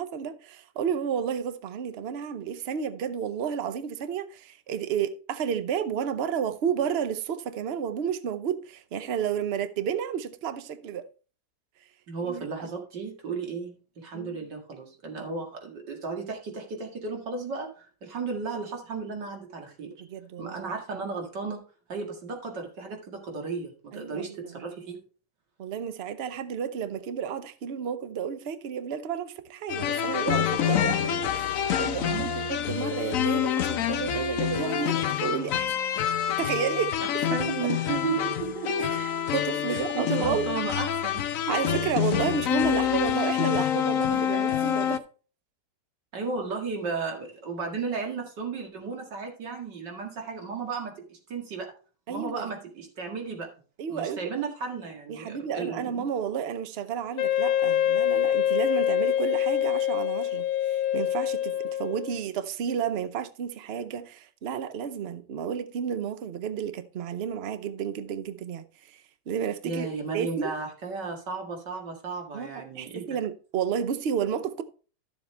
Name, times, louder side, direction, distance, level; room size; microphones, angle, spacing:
voice 1, 0.0-11.1 12.2-12.7 14.1-14.5 15.2-15.3 20.0-20.6 23.9-24.4 25.6-35.7 36.4-36.9 38.8-40.5 41.5-45.0 52.1-52.5 53.8-54.2 55.1-69.0 69.3-69.9 70.1-70.5 72.3-74.6, right 8 dB, 50° right, 0.8 m, -31 dB
voice 2, 12.1-19.9 20.4-21.6 21.9-25.0 32.0-32.3 37.3-39.0 39.6-41.5 46.1-51.7 52.1-53.5 53.9-56.1 69.6-73.0, right 4 dB, 80° right, 2.6 m, -34 dB
sound 1, 29.7-45.0, left 9 dB, 60° left, 1.0 m, -27 dB
Wind instrument woodwind instrument, 57.2-62.2, left 11 dB, 80° left, 1.3 m, -25 dB
12.5 x 7.4 x 3.4 m
omnidirectional pair, 1.8 m